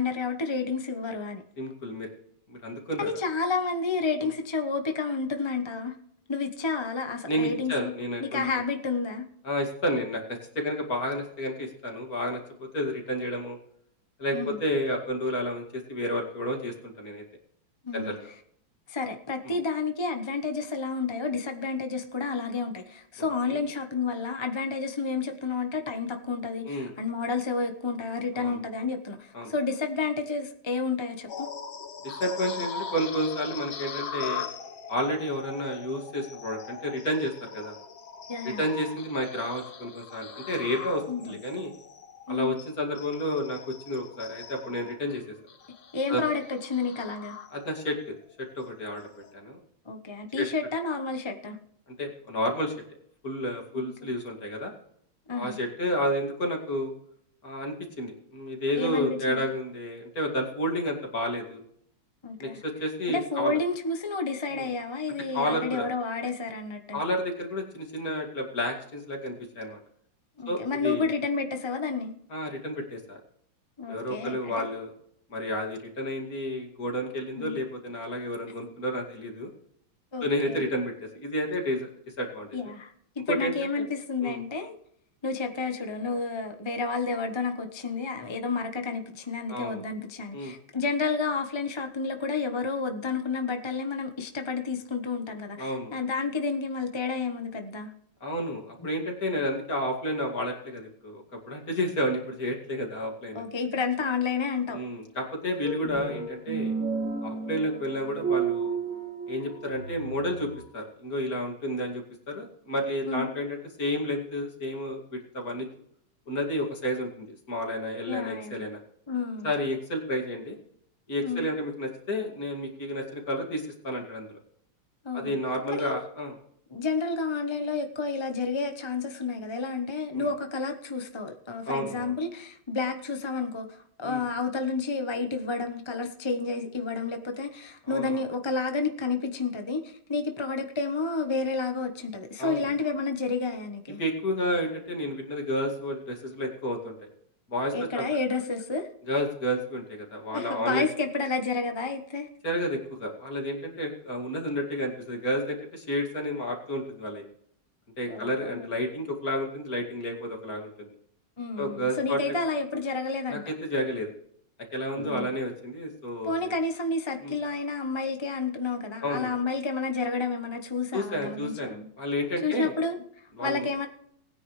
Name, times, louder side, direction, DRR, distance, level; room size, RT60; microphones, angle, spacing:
voice 1, 0.0-1.4 3.0-5.9 6.3-7.9 8.2-9.2 14.3-14.6 17.8-18.1 18.9-31.5 38.3-38.6 41.1-41.4 42.3-42.5 45.9-47.4 49.9-51.6 53.7-54.1 55.3-55.6 58.8-59.5 62.2-62.6 63.1-67.0 70.4-72.1 73.8-74.7 77.4-77.6 80.1-80.6 82.5-84.8 85.2-97.9 103.3-104.8 105.8-106.0 113.1-113.3 118.1-118.6 119.1-119.5 121.2-121.5 125.0-125.4 125.7-126.0 126.7-144.0 147.7-148.9 150.3-152.3 158.1-158.7 161.4-163.4 165.0-165.3 166.2-171.9 172.4-173.0 173.4-173.9, left 4 dB, 25° left, 5 dB, 0.7 m, -30 dB
voice 2, 1.6-2.1 2.5-3.1 7.2-8.4 9.4-13.6 14.2-17.2 17.9-18.2 19.4-19.6 23.2-23.6 26.6-26.9 28.3-28.6 29.3-29.5 32.0-34.5 34.9-37.7 38.4-41.7 42.3-45.4 46.1-46.2 47.5-49.6 50.4-50.5 52.0-52.7 53.2-54.7 55.3-56.9 57.4-61.6 62.4-63.6 64.5-64.7 65.3-65.9 66.9-69.8 70.5-71.0 72.3-73.2 73.9-74.9 75.3-79.5 80.2-81.9 82.2-82.5 83.3-83.9 84.2-84.4 89.5-89.8 90.3-90.5 95.6-95.9 98.2-103.4 104.7-106.7 107.2-108.8 109.3-115.7 116.3-118.8 119.4-120.5 121.1-124.4 125.1-126.4 130.1-130.3 131.7-132.2 134.0-134.2 137.9-138.2 142.4-142.7 143.9-146.9 147.5-148.0 149.1-150.9 152.4-157.2 158.0-160.9 161.6-162.2 163.3-164.1 164.7-166.5 167.2-167.4 169.0-169.3 170.9-172.7 173.4-173.7, equal, 45° left, 1 dB, 2.9 m, -31 dB
sound 1, 31.3-47.9 48.4-48.6 49.1-49.3, left 7 dB, 75° left, 2.0 m, -41 dB
sound 2, 105.6-110.6, right 5 dB, 90° right, 3.6 m, -32 dB
19.5 x 9.8 x 3.3 m, 0.68 s
omnidirectional pair, 2.2 m